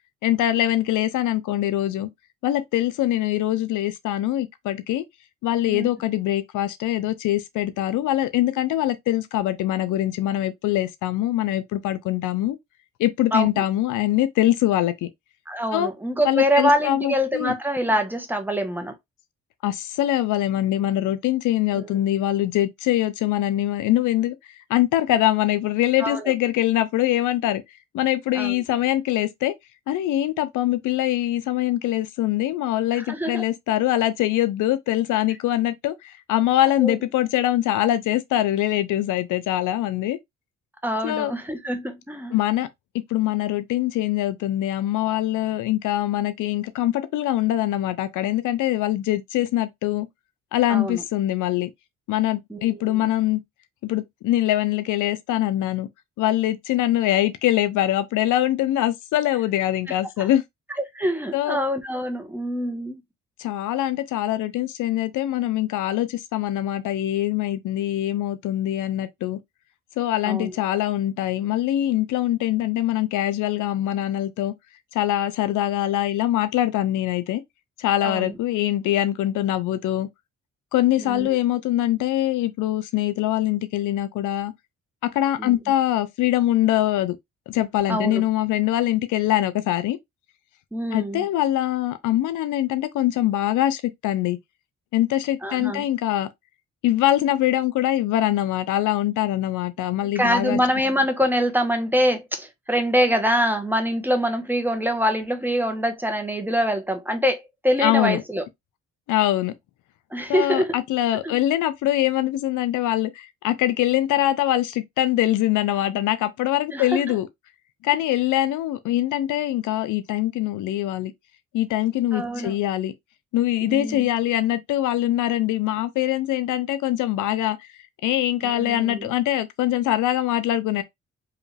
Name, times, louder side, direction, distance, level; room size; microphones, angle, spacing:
voice 1, 0.2-2.1 2.4-5.0 5.4-12.6 13.0-15.1 15.7-15.9 16.2-17.5 19.6-24.4 24.7-27.6 27.9-29.5 29.9-40.2 41.0-41.3 42.3-42.7 43.1-50.1 50.5-51.7 52.1-53.4 53.8-55.9 56.2-60.4 61.3-61.6 63.4-69.4 70.0-74.5 74.9-77.4 77.8-80.1 80.7-84.5 85.0-87.2 87.5-90.0 90.9-94.4 94.9-96.3 96.8-100.6 107.8-108.2 109.1-109.5 110.3-117.3 117.8-121.1 121.5-122.9 123.3-127.6 128.0-130.8, left 13 dB, 85° left, 0.7 m, -23 dB
voice 2, 13.3-13.6 15.5-18.9 21.7-22.0 26.0-26.3 28.3-28.5 32.9-33.4 36.8-37.0 40.8-42.4 50.7-51.0 52.5-53.1 59.9-60.3 60.9-63.0 70.2-70.6 78.0-78.4 81.0-81.3 85.4-85.6 87.9-88.3 90.7-91.3 95.4-95.8 100.1-108.4 110.1-110.7 111.2-111.5 116.7-117.0 122.1-122.5 123.6-124.1 128.4-129.1, equal, 5° right, 1.2 m, -25 dB
4.8 x 2.7 x 3.3 m
cardioid pair, 90°, 30 cm